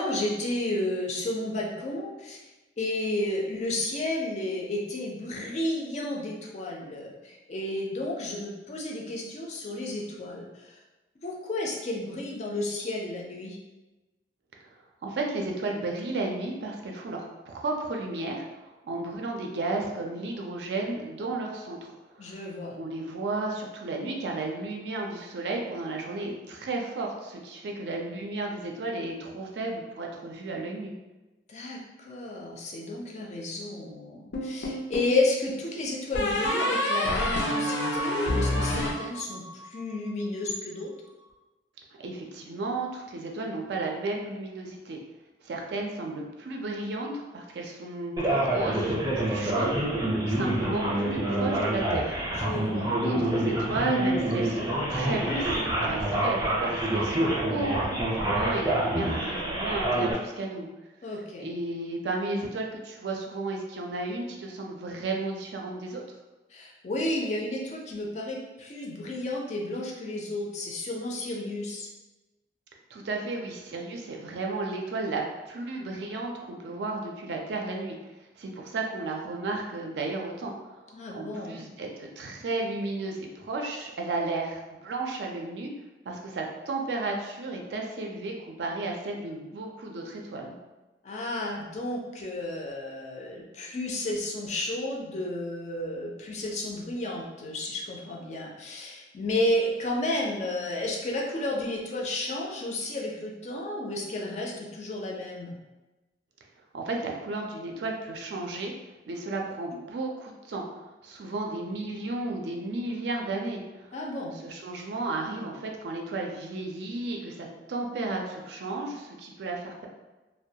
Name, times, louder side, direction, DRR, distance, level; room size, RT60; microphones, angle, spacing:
voice 1, 0.0-2.4 2.8-10.8 11.2-13.6 22.2-22.7 31.5-40.9 52.4-52.9 61.0-61.5 66.5-71.9 80.9-81.6 91.0-105.6 113.9-114.3, left 1 dB, 40° left, -1 dB, 0.4 m, -32 dB
voice 2, 14.6-22.4 22.8-30.9 42.0-45.0 45.4-49.7 50.0-52.4 53.0-60.7 61.0-61.1 61.4-66.0 72.9-78.0 78.4-85.7 86.0-90.5 106.7-108.7 109.1-114.0 114.3-119.9, right 2 dB, 70° right, 1 dB, 0.4 m, -33 dB
sound 1, 34.3-35.2 36.1-39.6, left 1 dB, 90° left, 0.5 m, -28 dB
Male speech man speaking, 48.2-60.1, right 1 dB, 20° right, 0.5 m, -27 dB
2.2 x 2.1 x 2.7 m, 1.1 s
head